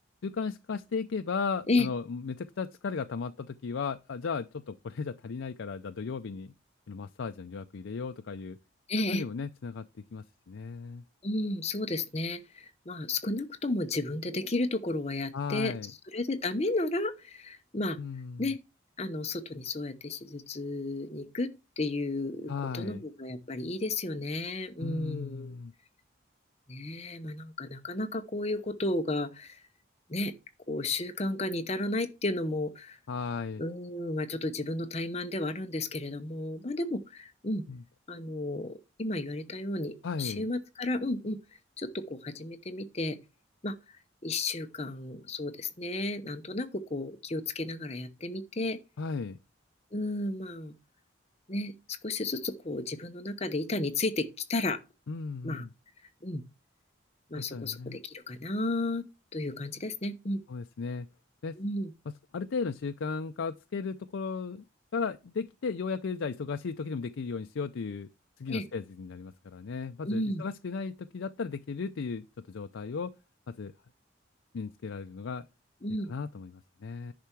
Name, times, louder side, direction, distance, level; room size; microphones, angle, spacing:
voice 1, 0.2-6.5 6.9-8.6 9.1-9.9 10.1-11.0 15.3-15.9 18.0-18.5 22.5-23.0 24.8-25.7 33.1-33.6 37.7-37.8 40.0-40.4 49.0-49.4 55.1-55.7 57.4-58.0 60.5-61.1 61.4-61.6 62.1-64.7 64.9-68.1 68.4-73.1 73.5-73.7 74.5-75.5 76.1-77.1, left 5 dB, 75° left, 0.4 m, -35 dB
voice 2, 8.9-9.2 11.2-15.7 16.1-18.0 18.4-18.6 19.0-25.5 26.7-29.6 30.1-30.3 30.7-33.0 33.6-37.6 38.1-41.4 41.8-43.2 43.6-44.0 44.2-48.8 49.9-50.7 51.5-54.8 55.4-55.7 56.2-56.4 57.3-59.0 59.3-60.4 61.6-61.9 68.5-68.7 70.0-70.4 75.8-76.1, left 2 dB, 35° left, 0.9 m, -33 dB
10.5 x 5.6 x 4.6 m
head